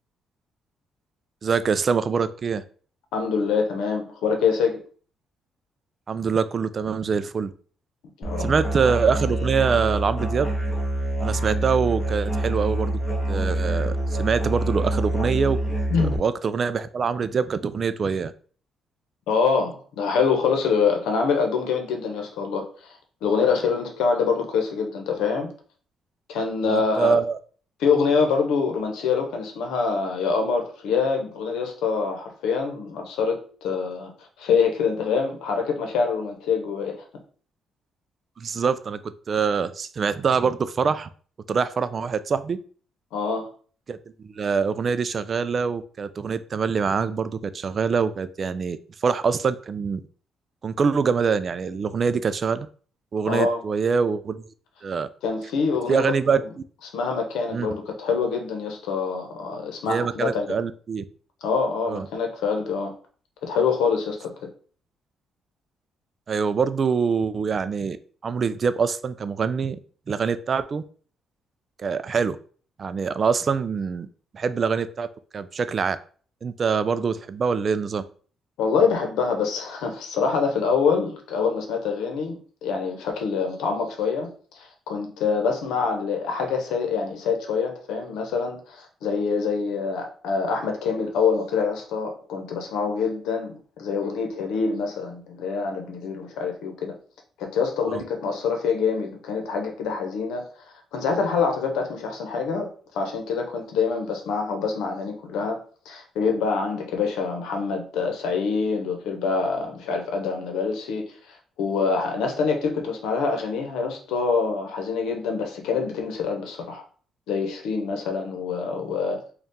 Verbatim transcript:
ازيك يا اسلام؟ اخبارك ايه؟ الحمد لله تمام. اخبارك ايه يا ساجد؟ الحمد لله، كله تمام زي الفل. يا رب سمعت دايما. آه، اخر اغنيه لعمرو دياب. انا سمعتها وكانت حلوه قوي برضو. كنت آه، سمعت برضو له اخر اغنيه، وكنت واكتر اغنيه بحبها لعمرو دياب كانت اغنيه وياه. اه ده حلو خالص. كان عامل البوم جامد جدا يا اسطى والله. الاغنيه الاخيره اللي انت بتتكلم عليها دي برضو كويسه جدا، انت فاهم. كان اه انت. آه، في اغنيه برضو رومانسيه له، كان اسمها يا قمر. يا الاغنيه دي يا اسطى حرفيا اثرت آه، فيا كده، انت فاهم، حركه مشاعر رومانسيه جوايا. بالظبط، انا كنت آه، سمعتها برضو في فرح، كنت رايح فرح مع واحد صاحبي. اه كانت الاغنيه دي شغاله، وكانت اغنيه تملي معاك برضو كانت شغاله، وكانت يعني الفرح اصلا كان كان كله جمدان. يعني الاغنيه دي كانت شغاله، واغنيه اه وياه، واغنيه آه، كان في كانت في اغنيه اغاني بقى. برضو اسمها مكانك، مم. برضو كانت حلوه جدا يا اسطى. آه، اللي هي اسمعها هتلاقيها مكانك في تعجبك. قلبي. اه اه اه مكانك في قلبي، اه. كانت حلوه خالص يا اسطى بجد. ايوه برضو. يعني عمرو دياب اصلا كمغني الاغاني بتاعته ك- حلوه. يعني انا اصلا بحب الاغاني بتاعته ك- بشكل عام. انت برضو بتحبها ولا ايه النظام؟ والله بحبها بس الصراحه انا في الاول اول ما سمعت اغاني يعني بشكل متعمق شويه، كنت بسمع حاجه سا... يعني ساد شويه، انت فاهم، مثلا زي زي آه، احمد كامل. اول ما طلع يا اسطى كنت بسمعه جدا، زي اغنيه يا ليل مثلا، اللي هي انا ابن ليل ومش عارف ايه وكده. كانت يا اسطى الاغنيه دي اه كانت مؤثره فيا جامد، وكانت حاجه كده حزينه. كنت ساعتها الحاله العاطفيه بتاعتي مش احسن حاجه، فعشان كده كنت دايما بسمعها وبسمع اغاني كلها. غير بقى عندك يا باشا محمد سعيد، وغير بقى مش عارف ادهم نابلسي، وناس تانية كتير كنت بسمع لها أغانيها يا اسطى حزينة جدا، بس كانت بتلمس القلب الصراحة، زي شيرين مثلا و... و...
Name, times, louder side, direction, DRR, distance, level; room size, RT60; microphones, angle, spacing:
voice 1, 1.4-2.6 6.1-7.5 8.4-10.5 11.2-13.0 13.3-15.6 16.0-18.3 26.6-27.4 38.4-39.0 39.3-41.1 41.5-42.6 43.9-48.8 49.0-50.0 50.6-52.7 53.1-54.4 54.8-55.1 55.9-56.4 57.5-57.7 59.9-61.0 61.9-62.1 66.3-68.0 68.2-69.8 70.1-70.8 71.8-72.4 72.8-74.1 74.3-75.1 75.3-76.0 76.4-78.0 97.9-98.0, right 5 dB, 45° right, 13 dB, 0.3 m, -24 dB
voice 2, 3.1-4.8 8.2-8.6 15.9-16.2 19.3-22.6 23.2-25.5 26.3-27.2 27.8-34.1 34.4-37.0 43.1-43.5 53.3-53.6 55.2-56.4 56.9-60.6 61.4-62.9 63.4-64.5 78.6-84.3 84.5-97.0 97.4-100.4 100.9-105.6 105.9-116.8 117.3-119.2, left 5 dB, 90° left, 3 dB, 0.8 m, -25 dB
Musical instrument, 8.2-16.2, right 1 dB, 25° left, 1.6 m, -26 dB
4.0 x 2.3 x 3.6 m, 0.43 s
cardioid pair, 90°, 0 cm